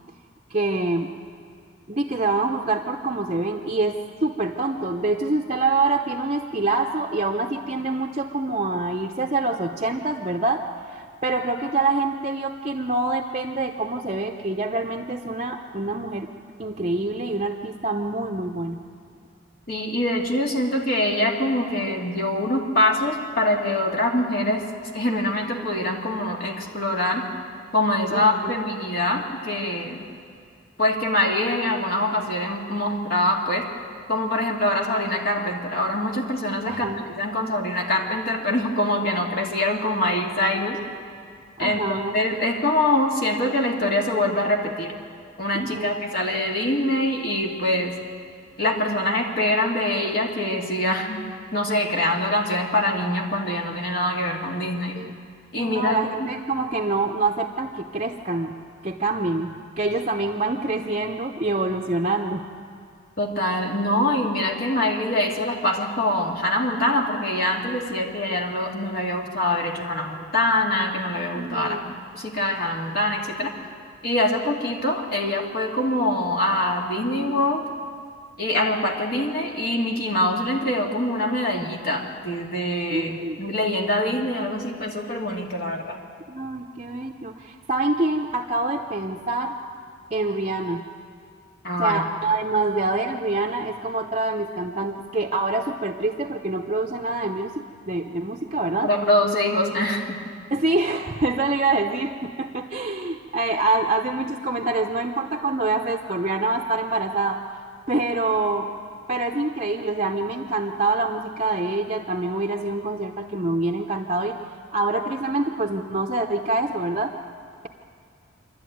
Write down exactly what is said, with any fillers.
que, di, que se van a juzgar por cómo se ven y es súper tonto. De hecho, si usted la ve ahora, tiene un estilazo y aún así tiende mucho como a irse hacia los ochentas, ¿verdad? Pero creo que ya la gente vio que no depende de cómo se ve, que ella realmente es una, una mujer increíble y una artista muy, muy buena. Sí, y de hecho yo siento que ella como que dio unos pasos para que otras mujeres genuinamente pudieran como explorar como esa feminidad que pues que Miley en algunas ocasiones mostraba pues, como por ejemplo ahora Sabrina Carpenter. Ahora muchas personas se escandalizan con Sabrina Carpenter, pero como que no crecieron con Miley Cyrus. Entonces es como siento que la historia se vuelve a repetir. Una chica que sale de Disney y pues las personas esperan de ella que siga, no sé, creando canciones para niños cuando ya no tiene nada que ver con Disney. Y mira, la gente como que no, no aceptan que crezcan, que cambien, que ellos también van creciendo y evolucionando. Total, no, y mira que Miley le hizo las paces con Hannah Montana, porque ella antes decía que a ella no, no le había gustado haber hecho Hannah Montana, que no le había gustado la música de Hannah Montana, etcétera. Y hace poquito ella fue como a Disney World, y a los parques Disney, y Mickey Mouse le entregó como una medallita de, de leyenda Disney, algo así, fue súper bonito, la verdad. Ay, qué bello. ¿Saben qué? Acabo de pensar en Rihanna. Ay. O sea, además de Adele, Rihanna es como otra de mis cantantes, que ahora es súper triste porque no produce nada de, music, de, de música, ¿verdad? No produce hijos. Sí, eso le iba a decir. eh, hace muchos comentarios, no importa cuando veas esto, Rihanna va a estar embarazada. Pero, pero es increíble, o sea, a mí me encantaba la música de ella, también hubiera sido un concierto al que me hubiera encantado ir. Ahora tristemente pues no se dedica a eso, ¿verdad?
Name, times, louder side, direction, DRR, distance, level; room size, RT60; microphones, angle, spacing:
voice 1, 0.5-1.1 1.9-16.3 16.6-18.8 28.1-28.6 36.7-37.0 41.6-42.4 45.5-45.9 54.9-55.1 55.6-58.6 58.8-62.4 71.3-71.8 82.9-83.4 86.3-89.6 90.1-90.8 91.8-97.5 97.9-98.9 100.5-107.4 107.9-108.7 109.1-114.3 114.7-117.1, right 2 dB, 35° right, 3 dB, 0.8 m, -25 dB
voice 2, 19.7-24.6 24.9-27.2 27.7-30.1 30.8-33.6 34.1-40.8 41.6-44.9 45.4-47.9 48.6-51.2 51.5-55.0 55.5-56.3 63.2-73.5 74.0-77.6 78.4-86.0 91.6-92.1 98.8-100.2, left 1 dB, 50° left, 0 dB, 2.3 m, -24 dB
27.0 x 12.0 x 9.4 m, 2.3 s
head